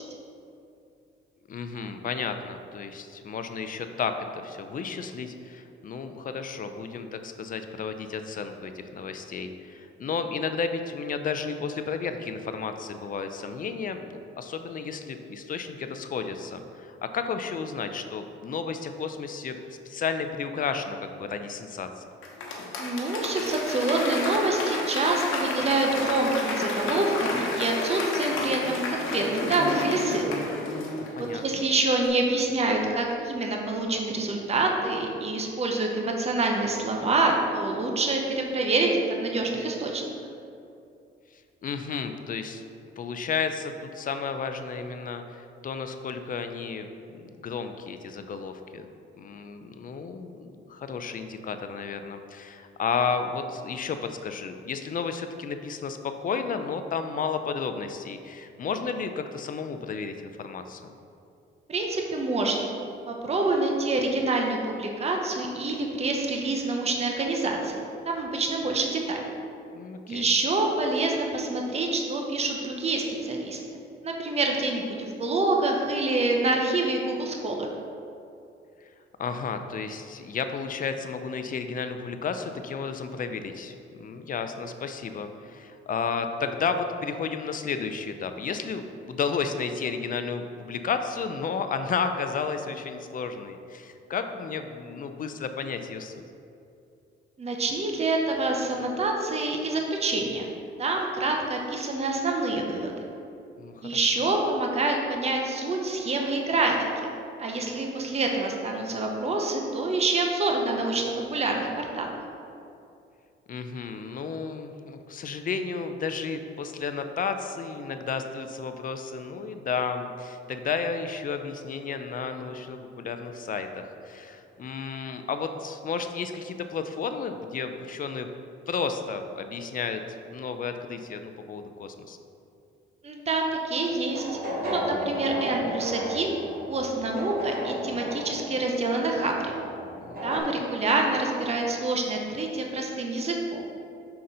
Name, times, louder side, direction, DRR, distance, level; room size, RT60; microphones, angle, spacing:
voice 1, 1.5-19.6 19.9-22.0 31.0-31.6 41.3-42.6 43.0-48.9 49.1-60.9 69.7-70.3 79.2-96.2 103.6-104.1 113.5-128.3 128.7-130.0 130.3-132.2 140.0-140.4, left 5 dB, 45° left, 8 dB, 0.5 m, -32 dB
Applause / Crowd, 22.2-31.6 32.0-32.1, left 3 dB, 85° left, 1.0 m, -31 dB
voice 2, 22.8-30.4 31.2-40.1 61.7-62.7 63.1-69.2 70.1-77.7 97.4-100.5 100.8-103.1 103.8-106.9 107.4-111.0 111.3-112.2 133.0-134.3 134.6-136.4 136.7-139.6 140.2-143.7, right 2 dB, 30° right, 1 dB, 0.8 m, -26 dB
sound 1, 133.8-140.4, equal, 45° right, 1.3 m, -34 dB
5.7 x 3.8 x 5.5 m, 2.6 s
cardioid pair, 90°, 20 cm